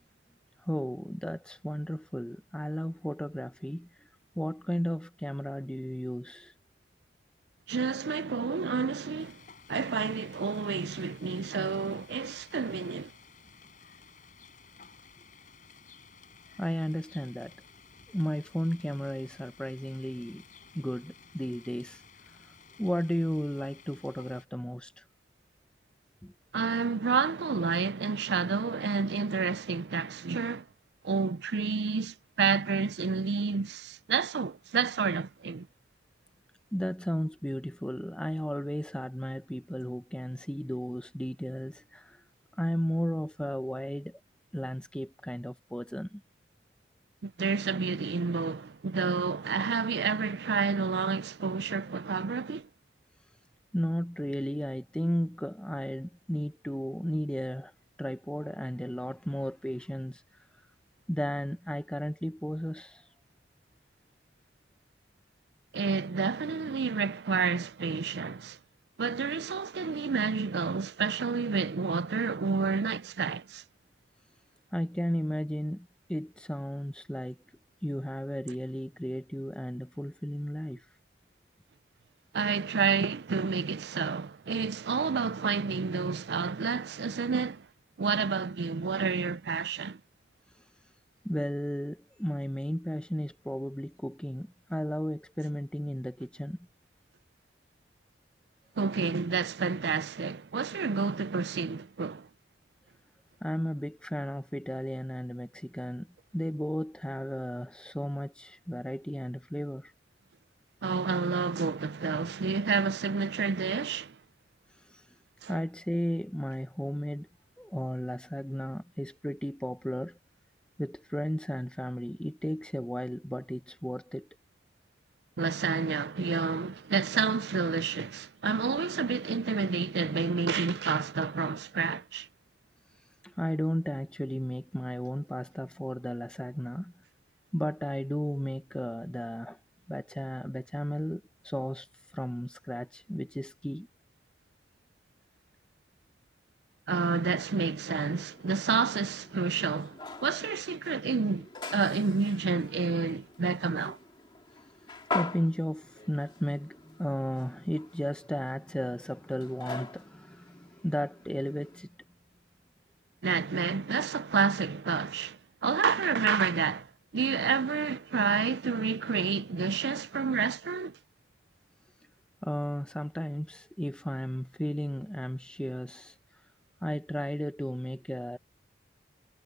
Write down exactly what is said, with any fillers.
Oh, that's wonderful. I love photography. What kind of camera do you use? Just my phone, honestly. I find it always with me, so it's convenient. I understand that. My phone camera is surprisingly good these days. What do you like to photograph the most? I'm drawn to light and shadow and interesting texture, old trees, patterns in leaves, that sort, that sort of thing. That sounds beautiful. I always admire people who can see those details. I'm more of a wide landscape kind of person. There's a beauty in both. Though, uh, have you ever tried long exposure photography? Not really. I think I need to need a tripod and a lot more patience than I currently possess. It definitely requires patience, but the results can be magical, especially with water or night skies. I can imagine it sounds like you have a really creative and fulfilling life. I try to make it so. It's all about finding those outlets, isn't it? What about you? What are your passion? Well, my main passion is probably cooking. I love experimenting in the kitchen. Cooking, that's fantastic. What's your go-to cuisine to cook? I'm a big fan of Italian and Mexican. They both have uh, so much variety and flavor. Oh, I love both of those. Do you have a signature dish? I'd say my homemade or lasagna is pretty popular with friends and family. It takes a while, but it's worth it. Lasagna, yum. That sounds delicious. I'm always a bit intimidated by making pasta from scratch. I don't actually make my own pasta for the lasagna, but I do make uh, the becha- bechamel sauce from scratch, which is key. Uh, that makes sense. The sauce is crucial. What's your secret in, uh, ingredient in bechamel? A pinch of nutmeg, uh, it just adds a subtle warmth that elevates it. Nutmeg. That's a classic touch. I'll have to remember that. Do you ever try to recreate dishes from restaurant? Uh, sometimes, if I'm feeling anxious, I tried to make a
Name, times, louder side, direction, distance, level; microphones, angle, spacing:
voice 1, 0.6-4.1 4.3-6.5 16.6-17.5 18.1-20.4 20.7-22.0 22.8-25.0 26.2-26.3 36.7-42.2 42.5-44.2 44.5-46.2 53.7-57.7 58.0-60.2 61.1-63.0 74.7-77.4 77.8-80.8 91.2-96.6 103.4-106.1 106.3-109.9 114.9-115.0 115.5-117.3 117.6-120.2 120.8-124.3 133.2-136.9 137.5-139.6 139.9-141.9 142.1-143.9 155.1-161.9 172.4-176.1 176.8-178.4, equal, 5° left, 1.1 m, -34 dB
voice 2, 7.7-9.4 9.7-13.1 26.5-30.7 31.0-35.7 47.2-52.7 65.7-68.6 69.0-73.6 82.3-87.7 88.0-90.0 98.8-102.3 110.8-114.2 115.4-115.6 125.4-132.3 146.9-154.0 163.2-171.0, right 5 dB, 70° right, 0.5 m, -29 dB
sound 1, 9.2-24.4, left 5 dB, 45° left, 7.9 m, -55 dB
sound 2, 148.0-161.8, left 3 dB, 25° left, 2.4 m, -43 dB
head